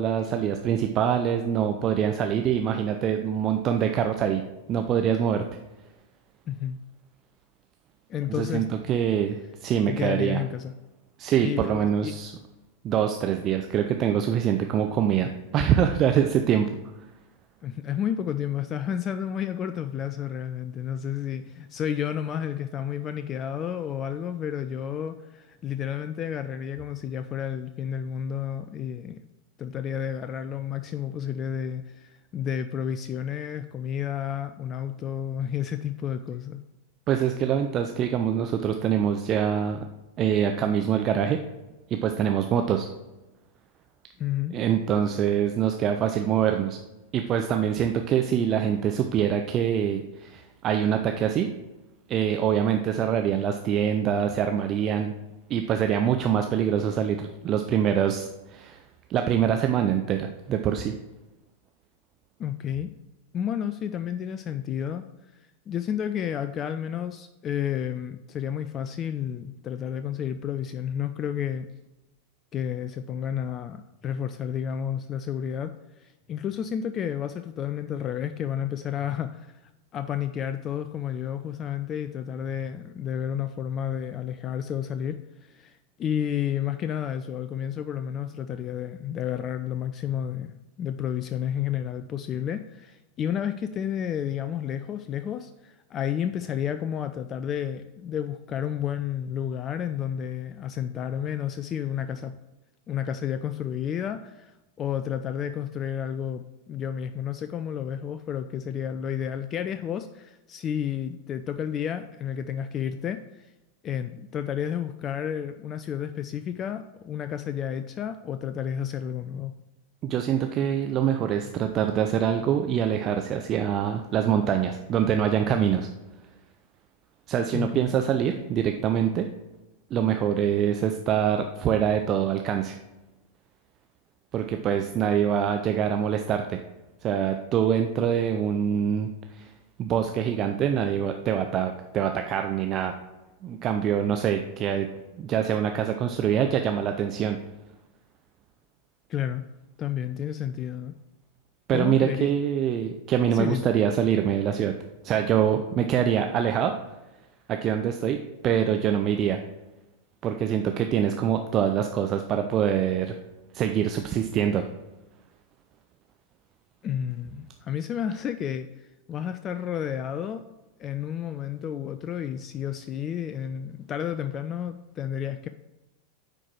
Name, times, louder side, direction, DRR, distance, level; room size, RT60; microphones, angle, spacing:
voice 1, 0.0-4.4 4.7-5.4 8.4-10.4 11.2-12.3 12.8-16.7 37.1-39.9 40.2-41.4 41.9-42.9 44.5-46.8 47.1-51.5 52.1-55.1 55.5-58.8 59.1-60.9 120.0-125.9 127.3-129.3 129.9-132.8 134.3-136.6 137.0-139.5 139.8-142.9 143.4-144.9 145.2-147.4 151.7-154.7 155.0-156.7 157.5-158.2 158.4-159.4 160.2-163.2 163.5-164.6, right 9 dB, 30° right, 5 dB, 0.5 m, -24 dB
voice 2, 6.5-6.8 8.1-8.7 9.9-10.7 11.4-12.1 17.6-29.2 29.6-36.6 44.2-44.5 62.4-62.9 63.3-65.0 65.7-71.7 72.5-75.7 76.0-79.5 79.9-90.5 90.8-102.4 102.9-113.5 113.8-119.5 127.5-127.8 149.1-149.4 149.8-150.9 151.7-152.3 153.3-153.7 166.8-170.4 170.8-175.5, left 9 dB, 30° left, 10 dB, 0.3 m, -31 dB
9.7 x 4.5 x 4.6 m, 1.0 s
figure-of-eight pair, 90°, 0 cm